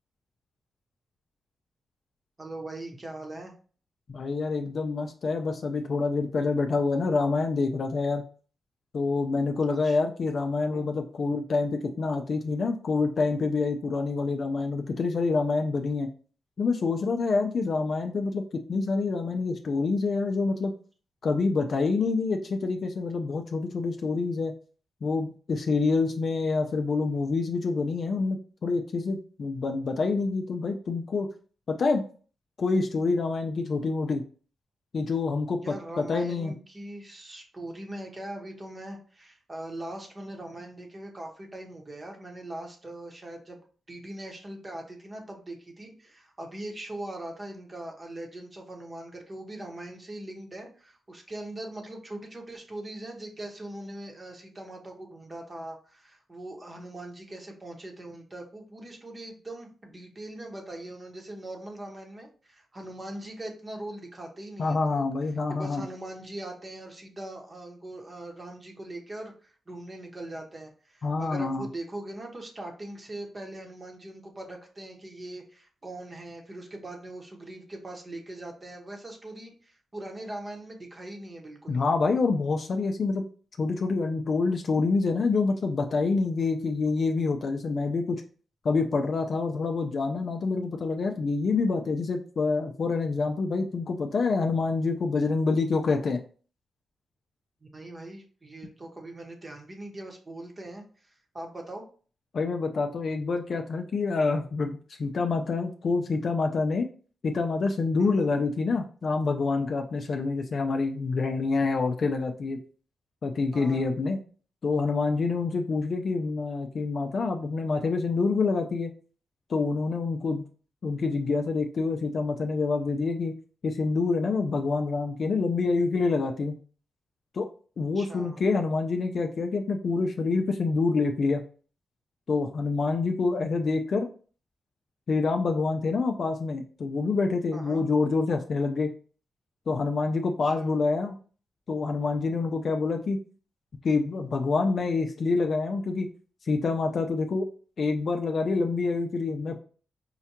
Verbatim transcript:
Hello भाई, क्या हाल है। भाई यार एकदम मस्त है। बस अभी थोड़ा देर पहले बैठा हुआ है ना, रामायण देख रहा था यार। तो मैंने को लगा यार अच्छा। कि रामायण वो मतलब कोविड टाइम पे कितना आती थी ना, कोविड टाइम पे भी आई पुरानी वाली रामायण, और कितनी सारी रामायण बनी है। तो मैं सोच रहा था यार कि रामायण पे मतलब कितनी सारी रामायण की स्टोरीज है यार, जो मतलब कभी बताई ही नहीं गई अच्छे तरीके से। मतलब बहुत छोटी छोटी स्टोरीज है वो, सीरियल्स में या फिर बोलो मूवीज भी जो बनी है उनमें थोड़ी अच्छे से ब- बताई नहीं गई। तो भाई तुमको पता है कोई स्टोरी रामायण की छोटी मोटी कि जो हमको यार पत, पता ही नहीं रामायण है? की स्टोरी में है क्या, अभी तो मैं लास्ट मैंने रामायण देखे हुए काफी टाइम हो गया यार। मैंने लास्ट शायद जब डीडी नेशनल पे आती थी ना तब देखी थी। अभी एक शो आ रहा था इनका, लेजेंड्स ऑफ हनुमान करके, वो भी रामायण से ही लिंक्ड है। उसके अंदर मतलब छोटी छोटी स्टोरीज हैं, जो कैसे उन्होंने अ, सीता माता को ढूंढा था, वो हनुमान जी कैसे पहुंचे थे उन तक, वो पूरी स्टोरी एकदम डिटेल में बताई है उन्होंने। जैसे नॉर्मल रामायण में हनुमान जी का इतना रोल दिखाते ही नहीं हाँ है हाँ हाँ लोग, भाई, हाँ कि हाँ बस हाँ। हनुमान जी आते हैं और सीता अ, को अ, राम जी को लेके और ढूंढने निकल जाते हैं। अगर आप वो हाँ देखोगे ना तो स्टार्टिंग से पहले हनुमान जी उनको परखते हैं कि ये कौन है, फिर उसके बाद में वो सुग्रीव के पास लेके जाते हैं। वैसा स्टोरी पुराने रामायण में दिखाई नहीं है बिल्कुल ही। हाँ भाई, और बहुत सारी ऐसी मतलब छोटी छोटी अनटोल्ड स्टोरीज है ना, जो मतलब बताई नहीं गई कि ये ये भी होता है। जैसे मैं भी कुछ कभी पढ़ रहा था और थोड़ा बहुत जाना ना, तो मेरे को पता लगा यार ये ये भी बात है। जैसे फॉर एन एग्जाम्पल भाई, तुमको पता है हनुमान जी को बजरंगबली क्यों कहते हैं? नहीं भाई, ये तो कभी मैंने ध्यान भी नहीं दिया, बस बोलते हैं। आप बताओ। भाई मैं बताता हूँ। एक बार क्या था कि अ, सीता माता को सीता माता ने सीता माता सिंदूर हम्म। लगा रही थी ना राम भगवान का अपने सर में, जैसे हमारी गृहिणियां हैं, औरतें लगाती है पति के लिए हाँ अपने। तो हनुमान जी ने उनसे पूछ लिया कि अ, कि माता आप अपने माथे पे सिंदूर क्यों लगाती है? तो उन्होंने उनको उनकी जिज्ञासा देखते हुए सीता माता ने जवाब दे दिया कि ये सिंदूर है ना, मैं भगवान राम की ना लंबी आयु के लिए लगाती हूँ। तो वो अच्छा। सुन के हनुमान जी ने क्या किया कि अपने पूरे शरीर पे सिंदूर लेप लिया। तो हनुमान जी को ऐसे देखकर श्री राम भगवान थे ना वहाँ पास में, तो वो भी बैठे थे, हाँ वो हाँ। जोर जोर से हंसने लग गए। तो हनुमान जी को पास अच्छा। बुलाया। तो हनुमान जी ने उनको क्या बोला कि कि भगवान मैं ये इसलिए लगाया हूँ क्योंकि सीता माता तो देखो एक बार लगा रही है लंबी आयु के लिए, मैं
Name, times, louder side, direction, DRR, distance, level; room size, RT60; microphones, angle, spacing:
voice 1, 2.4-3.5 9.7-10.0 10.6-10.9 35.6-65.1 65.5-81.8 97.6-101.8 108.0-108.3 113.5-113.8 128.0-128.4 137.5-137.9 140.4-140.8, right 1 dB, 35° right, 2 dB, 0.8 m, -41 dB
voice 2, 4.1-8.2 8.9-16.1 16.6-20.7 21.2-24.5 25.0-31.3 31.7-32.0 32.6-34.2 34.9-35.6 36.0-36.5 64.6-65.8 71.0-71.7 81.7-83.2 83.6-88.2 88.6-96.2 102.3-106.9 107.2-112.6 113.2-114.2 114.6-118.9 119.5-120.4 120.8-123.3 123.6-126.6 127.3-127.5 127.8-131.4 132.3-134.1 135.1-138.9 139.7-141.2 141.7-143.2 143.8-146.1 146.5-147.5 147.8-149.6, left 4 dB, 60° left, 3 dB, 0.4 m, -27 dB
4.6 x 2.1 x 2.8 m, 0.41 s
cardioid pair, 70°, 0 cm